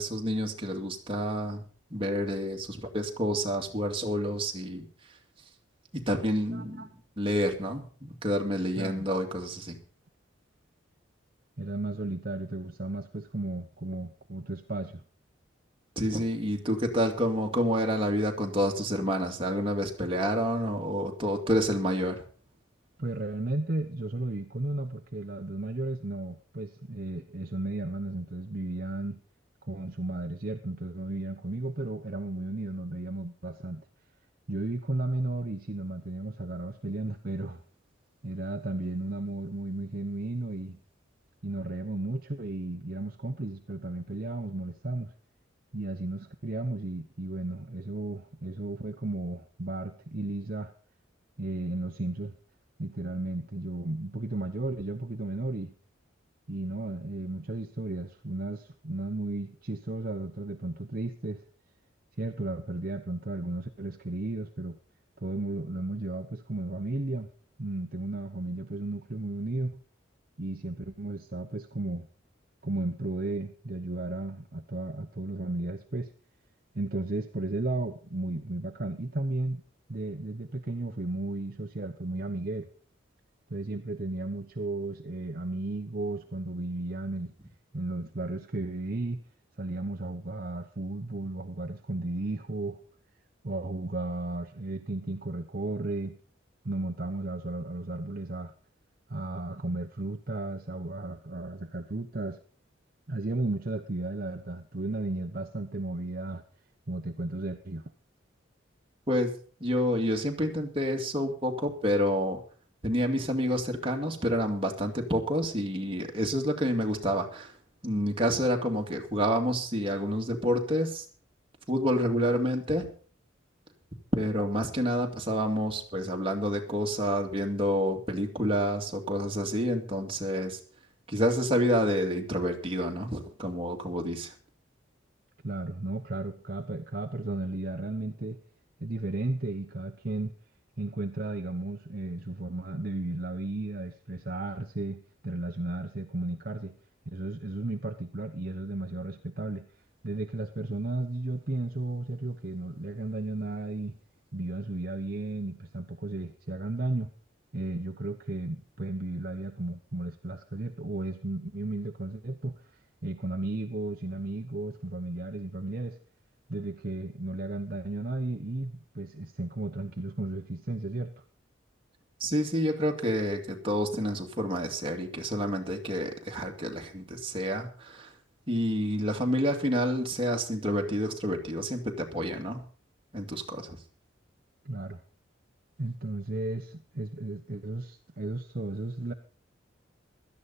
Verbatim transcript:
esos niños que les gusta ver eh, sus propias cosas, jugar solos y, y también leer, ¿no? Quedarme Claro, leyendo y cosas así. eras más solitario, te gustaba más pues como, como, como tu espacio. Sí, sí. ¿Y tú qué tal? ¿Cómo, cómo era la vida con todas tus hermanas? ¿Alguna vez pelearon o, o tú, tú eres el mayor? Pues realmente yo solo viví con una porque las dos mayores no, pues eh, eh, son media hermanas, entonces vivían con su madre, ¿cierto? Entonces no vivían conmigo, pero éramos muy unidos, nos veíamos bastante. Yo viví con la menor y sí nos manteníamos agarrados peleando, pero era también un amor muy, muy genuino y, y nos reíamos mucho y, y éramos cómplices, pero también peleábamos, molestábamos y así nos criamos y, y bueno, eso, eso fue como Bart y Lisa eh, en Los Simpsons, literalmente. Yo un poquito mayor, ella un poquito menor y, y no, eh, muchas historias, unas, unas muy chistosas, otras de pronto tristes, cierto, la pérdida de pronto de algunos seres queridos, pero todo hemos- lo hemos llevado pues como en familia. Mm, tengo una familia pues un núcleo muy unido y siempre hemos estado pues como, como en pro de, de ayudar a, a, toda- a todos los familiares pues. Entonces por ese lado muy, muy bacán. Y también de- desde pequeño fui muy social, pues muy amiguero. Entonces siempre tenía muchos eh, amigos cuando vivía en, el- en los barrios que viví. Salíamos a jugar fútbol o a jugar escondidijo o a jugar eh, Tintín corre-corre. Nos montábamos a los, a los árboles a, a comer frutas, a, a- a sacar frutas. Hacíamos muchas actividades, la verdad. Tuve una niñez bastante movida, como te cuento, Sergio. Pues yo, yo siempre intenté eso un poco, pero tenía mis amigos cercanos, pero eran bastante pocos y eso es lo que a mí me gustaba. En mi caso era como que jugábamos sí, algunos deportes, fútbol regularmente, pero más que nada pasábamos pues hablando de cosas, viendo películas o cosas así, entonces quizás esa vida de, de introvertido, ¿no? Como, como dice. Claro, no, claro, cada, pe- cada personalidad realmente es diferente y cada quien encuentra, digamos, eh, su forma de vivir la vida, de expresarse, de relacionarse, de comunicarse. Eso es, eso es muy particular y eso es demasiado respetable. Desde que las personas, yo pienso, Sergio, que no le hagan daño a nadie, vivan su vida bien y pues tampoco se, se hagan daño, eh, yo creo que pueden vivir la vida como, como les plazca, ¿cierto? O es mi humilde concepto, eh, con amigos, sin amigos, con familiares, sin familiares, desde que no le hagan daño a nadie y pues estén como tranquilos con su existencia, ¿cierto? Sí, sí, yo creo que, que todos tienen su forma de ser y que solamente hay que dejar que la gente sea. Y la familia al final, seas introvertido o extrovertido, siempre te apoya, ¿no? En tus cosas. Claro. Entonces, es, es- eso es, eso es todo, eso es la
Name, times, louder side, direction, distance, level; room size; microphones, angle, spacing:
voice 1, 0.0-1.6 1.9-4.9 5.9-6.9 7.2-9.8 16.0-22.2 109.1-109.3 109.6-112.4 112.8-117.5 117.8-121.0 121.7-122.9 124.1-130.6 131.1-134.3 172.2-178.1 178.5-182.6 183.1-183.8, equal, 25° right, 2.2 m, -28 dB
voice 2, 6.5-6.9 8.8-9.1 11.6-15.0 23.0-29.2 29.6-33.9 34.5-37.6 38.2-40.8 41.4-45.1 45.7-50.7 51.4-52.4 52.8-55.7 56.5-61.4 62.2-64.8 65.2-67.3 67.6-69.8 70.4-72.1 72.6-76.1 76.7-79.6 79.9-82.7 83.5-87.3 87.7-89.2 89.6-92.8 93.4-96.2 96.6-98.5 99.1-102.4 103.1-106.4 106.9-107.9 135.4-138.4 138.8-140.4 140.8-146.8 147.1-149.7 150.0-153.9 154.3-157.1 157.5-166.0 166.5-171.1 184.6-185.0 185.8-189.1, right 2 dB, 45° right, 0.8 m, -34 dB
16.5 x 12.5 x 4.1 m
head